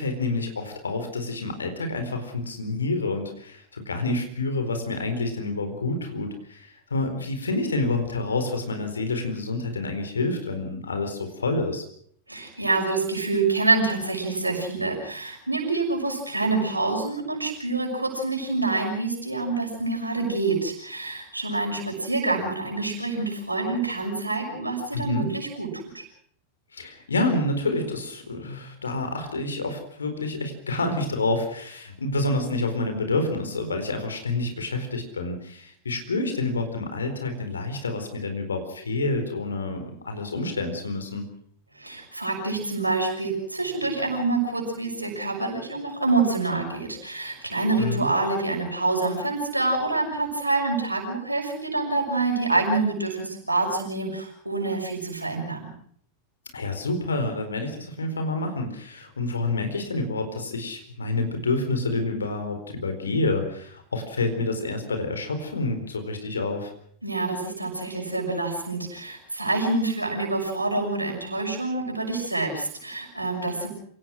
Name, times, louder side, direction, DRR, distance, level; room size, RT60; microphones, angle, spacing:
voice 1, 0.0-11.9 24.9-25.3 26.7-41.3 47.8-48.1 56.5-66.7, left 2 dB, 75° left, 6 dB, 4.3 m, -28 dB
voice 2, 12.3-25.7 25.9-26.0 41.8-55.7 67.0-73.7, right 3 dB, 85° right, 1 dB, 6.2 m, -26 dB
27.0 x 17.5 x 6.2 m, 0.64 s
figure-of-eight pair, 90°, 0 cm